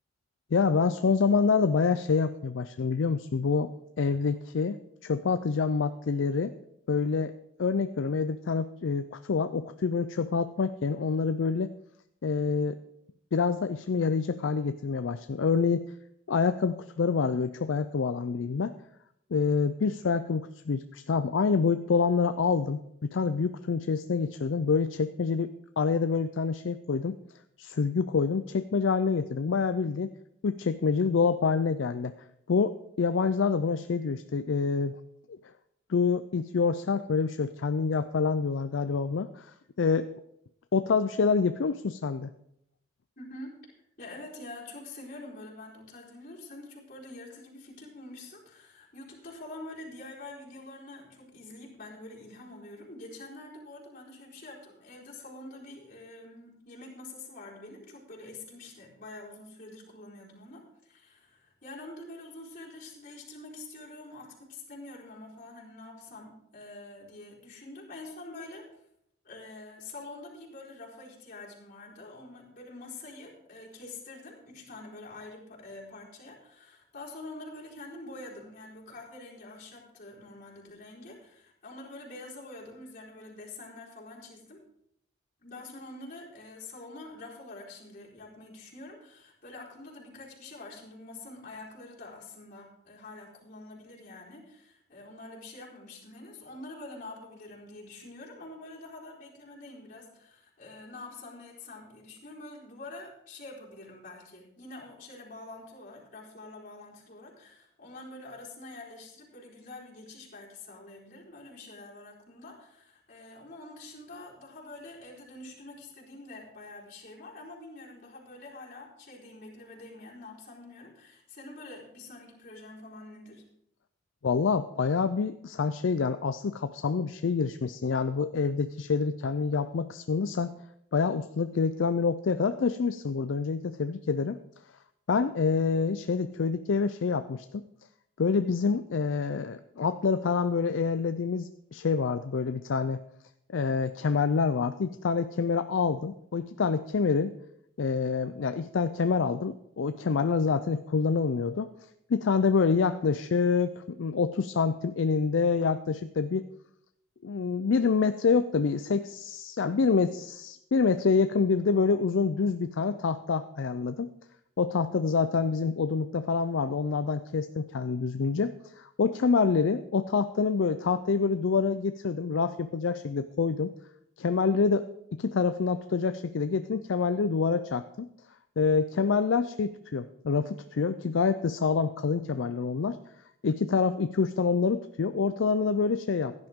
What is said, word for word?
Ya ben son zamanlarda bayağı şey yapmaya başladım biliyor musun? Bu evdeki çöpe atacağım maddeleri böyle örnek veriyorum. Evde bir tane e, kutu var. O kutuyu böyle çöpe atmak yerine onları böyle e, biraz da işime yarayacak hale getirmeye başladım. Örneğin ayakkabı kutuları vardı. Böyle çok ayakkabı alan biriyim ben. E, bir sürü ayakkabı kutusu birikmiş. Tamam mı? Aynı boyutta olanları aldım. Bir tane büyük kutunun içerisine geçirdim. Böyle çekmeceli araya da böyle bir tane şey koydum. Sürgü koydum. Çekmece haline getirdim. Bayağı bildiğin üç çekmeceli dolap haline geldi. Bu yabancılar da buna şey diyor işte e, do it yourself böyle bir şey yok. Kendin yap falan diyorlar galiba buna. E, o tarz bir şeyler yapıyor musun sen de? Hı hı. Ya evet ya çok seviyorum böyle ben de o tarz videoları. Sen de çok böyle yaratıcı bir fikir bulmuşsun. YouTube'da falan böyle D I Y videolarını çok izleyip ben de böyle ilham alıyorum. Geçenlerde bu arada ben de şöyle bir şey yaptım. Evde salonda bir e, yemek masası vardı benim. Çok böyle eskimişti. Bayağı uzun süredir kullanıyordum onu. Yani onu da böyle uzun süredir işte değiştirmek istiyorum, atmak istemiyorum ama falan hani ne yapsam e, diye düşündüm. En son böyle e, salonda bir böyle rafa ihtiyacım vardı. O ma- böyle masayı e, kestirdim. Üç tane böyle ayrı pa- e, parçaya. Daha sonra onları böyle kendim boyadım. Yani bu kahverengi ahşaptı normalde de rengi. Onları böyle beyaza boyadım. Üzerine böyle desenler falan çizdim. Daha sonra onları e, salona raf olarak şimdi yapmayı düşünüyorum. Böyle aklımda da birkaç bir şey var. Şimdi bu masanın ayakları da aslında e, hala kullanılabilir yani. E, onlarla bir şey yapmamıştım henüz. Onları böyle ne yapabilirim diye düşünüyorum. Ama böyle daha da beklemedeyim biraz. E, ne yapsam ne etsem diye düşünüyorum. Böyle duvara şey yapabilirim belki. Yine o şeyle bağlantılı olarak, raflarla bağlantılı olarak. Onların böyle arasına yerleştirip böyle güzel bir geçiş belki sağlayabilirim. Öyle bir şeyler var aklımda. Ee, ama onun dışında daha böyle evde dönüştürmek istediğim de bayağı bir şey var ama bilmiyorum daha böyle hala şeydeyim beklemedeyim yani ne yapsam bilmiyorum. Senin böyle bir sonraki projen falan nedir? Valla bayağı bir sen şey yani asıl kapsamlı bir şeye girişmişsin. Yani bu evdeki şeyleri kendin yapma kısmını sen bayağı ustalık gerektiren bir noktaya kadar taşımışsın burada. Öncelikle tebrik ederim. Ben eee, şeyde köydeki eve şey yapmıştım. Böyle bizim eee, atları falan böyle eğerlediğimiz şey vardı. Böyle bir tane eee, kemerler vardı. İki tane kemeri aldım. O iki tane kemerin eee, yani iki tane kemer aldım. O kemerler zaten kullanılmıyordu. Bir tane de böyle yaklaşık otuz santim eninde yaklaşık da bir bir metre yok da bir seks yani bir metre bir metreye yakın bir de böyle uzun düz bir tane tahta ayarladım. O tahta da zaten bizim odunlukta falan vardı. Onlardan kestim kendimi düzgünce. O kemerleri o tahtanın böyle tahtayı böyle duvara getirdim. Raf yapılacak şekilde koydum. Kemerleri de iki tarafından tutacak şekilde getirdim. Kemerleri duvara çaktım. E, kemerler şey tutuyor. Rafı tutuyor ki gayet de sağlam kalın kemerler onlar. İki taraf iki uçtan onları tutuyor. Ortalarına da böyle şey yaptım.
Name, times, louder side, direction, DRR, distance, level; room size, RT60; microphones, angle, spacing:
voice 1, 0.5-3.7 4.0-4.8 5.0-6.5 6.9-7.3 7.6-11.7 12.2-12.8 13.3-15.9 16.3-18.7 19.3-25.5 25.8-27.2 27.6-30.1 30.4-32.1 32.5-35.0 35.3-35.4 35.9-39.5 39.8-40.1 40.7-42.3 124.2-130.5 130.9-134.4 135.1-137.6 138.2-143.0 143.5-147.3 147.8-151.7 152.1-156.4 157.2-164.1 164.6-173.7 174.2-174.9 175.2-178.1 178.6-183.0 183.4-186.3, left 5 dB, 65° left, 11 dB, 0.4 m, -27 dB
voice 2, 43.2-43.5 44.0-68.6 69.2-84.6 85.4-123.4, left 2 dB, 40° left, -5 dB, 4.3 m, -46 dB
16.0 x 10.5 x 3.6 m, 0.76 s
head